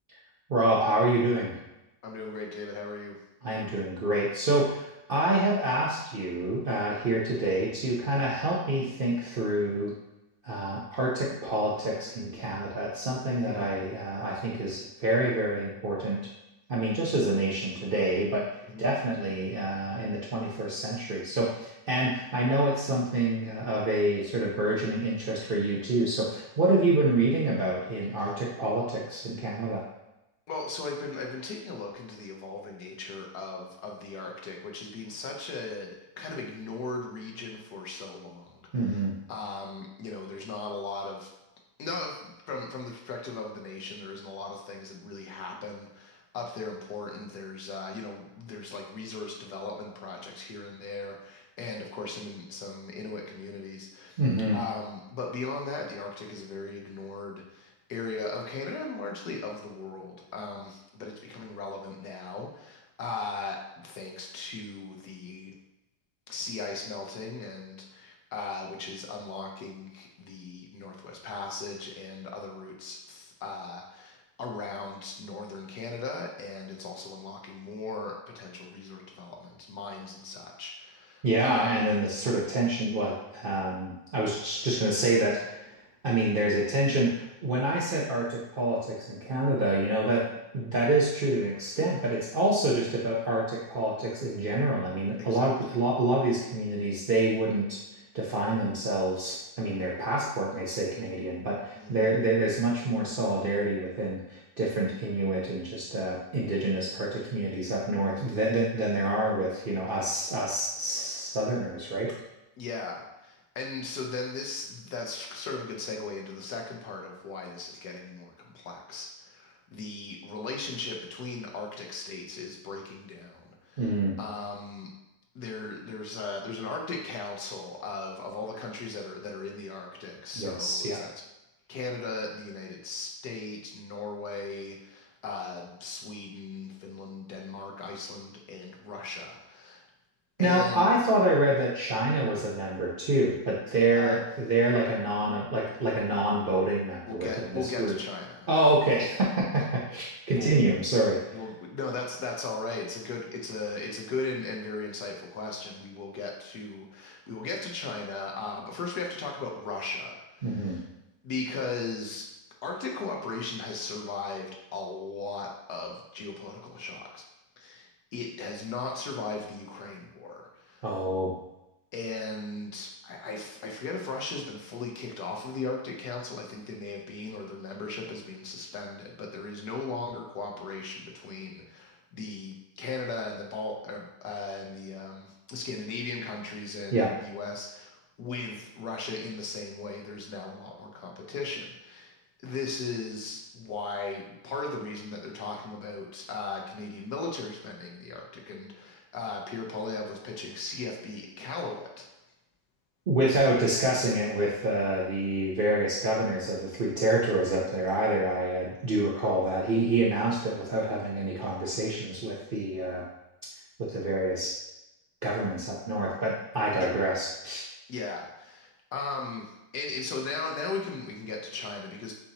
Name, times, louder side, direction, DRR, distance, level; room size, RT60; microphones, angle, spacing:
voice 1, 0.5-1.6 3.4-9.9 10.4-16.3 16.7-18.4 18.8-29.8 38.7-39.1 54.2-54.6 81.2-85.7 86.0-90.2 90.5-97.8 98.1-112.1 123.8-124.2 130.4-131.0 140.4-147.9 148.5-151.4 160.4-160.8 170.8-171.3 186.9-187.1 203.1-213.0 213.8-214.5 215.2-217.7, right 1 dB, 55° right, -5 dB, 0.6 m, -27 dB
voice 2, 2.0-3.2 13.3-13.8 18.7-18.9 28.2-28.3 30.5-41.3 41.8-54.2 54.5-65.5 66.3-81.9 95.2-95.6 101.8-102.1 112.6-123.9 124.2-124.9 125.3-131.1 131.7-139.9 140.4-141.0 143.9-144.2 147.0-148.5 150.3-150.7 151.3-160.9 161.2-162.2 162.6-167.2 167.6-170.9 171.9-192.2 192.4-202.1 216.8-216.9 217.9-222.1, left 4 dB, 80° left, 1 dB, 1.3 m, -37 dB
6.9 x 2.7 x 2.8 m, 0.93 s
omnidirectional pair, 1.7 m